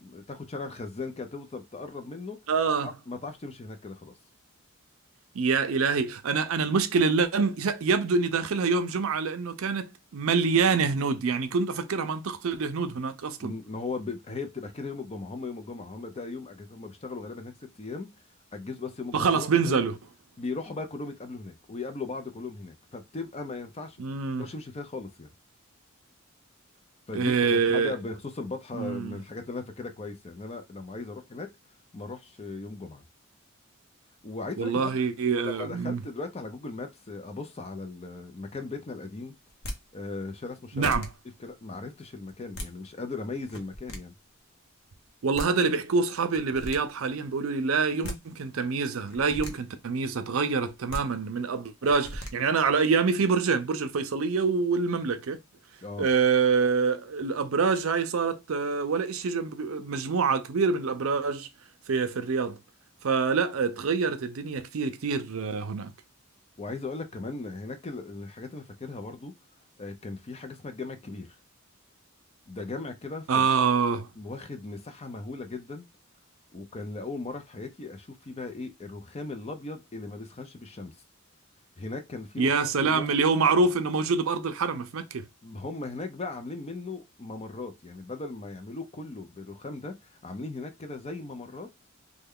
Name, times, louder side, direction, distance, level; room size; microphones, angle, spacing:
voice 1, 0.0-2.4 2.8-4.2 13.4-18.1 18.5-19.8 20.4-24.0 24.4-25.3 27.1-31.5 31.9-33.0 34.2-34.9 35.4-39.4 39.9-40.9 41.4-44.1 55.8-56.1 66.6-69.3 69.8-71.3 72.5-73.6 74.2-75.9 76.5-80.9 81.8-82.6 82.8-83.1 85.4-91.7, left 3 dB, 30° left, 0.5 m, -38 dB
voice 2, 2.5-2.9 5.3-13.5 19.1-19.9 24.0-24.5 27.1-27.9 28.7-29.2 34.6-36.0 40.7-41.1 45.2-55.4 56.0-61.5 61.9-62.6 63.0-65.9 73.3-74.1 82.4-85.2, right 5 dB, 70° right, 0.5 m, -26 dB
sound 1, 39.5-39.8 40.5-40.6 40.8-41.1 42.3-42.7 43.4-44.0 45.1-45.2 45.3-45.5 46.3-46.8 47.8-48.2 49.1-49.5 50.7-51.0 51.9-52.3, left 1 dB, 65° left, 0.8 m, -36 dB
3.2 x 2.2 x 3.5 m
head